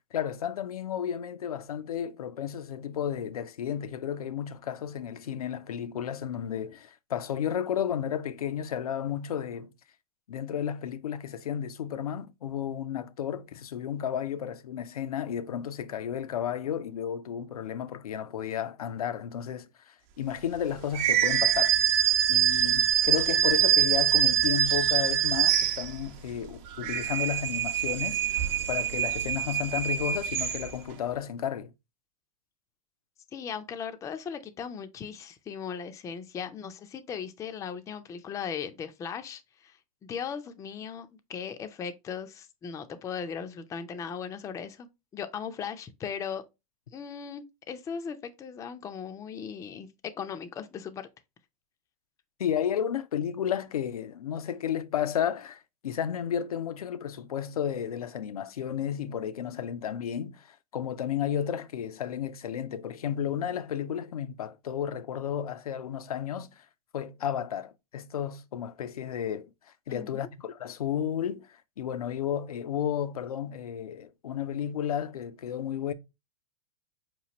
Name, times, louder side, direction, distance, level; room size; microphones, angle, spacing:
voice 1, 0.1-9.7 10.3-21.9 22.3-28.4 28.7-31.7 52.4-66.6 66.9-69.5 69.9-71.5 71.8-75.9, left 9 dB, 85° left, 0.5 m, -33 dB
sound 1, 20.9-26.2 26.7-30.9, right 10 dB, 45° right, 0.6 m, -25 dB
voice 2, 33.3-44.9 45.1-46.4 46.9-49.9 50.2-51.1 69.9-70.3, left 7 dB, 15° left, 0.4 m, -38 dB
4.8 x 3.0 x 2.9 m
hypercardioid pair, 110°, 18 cm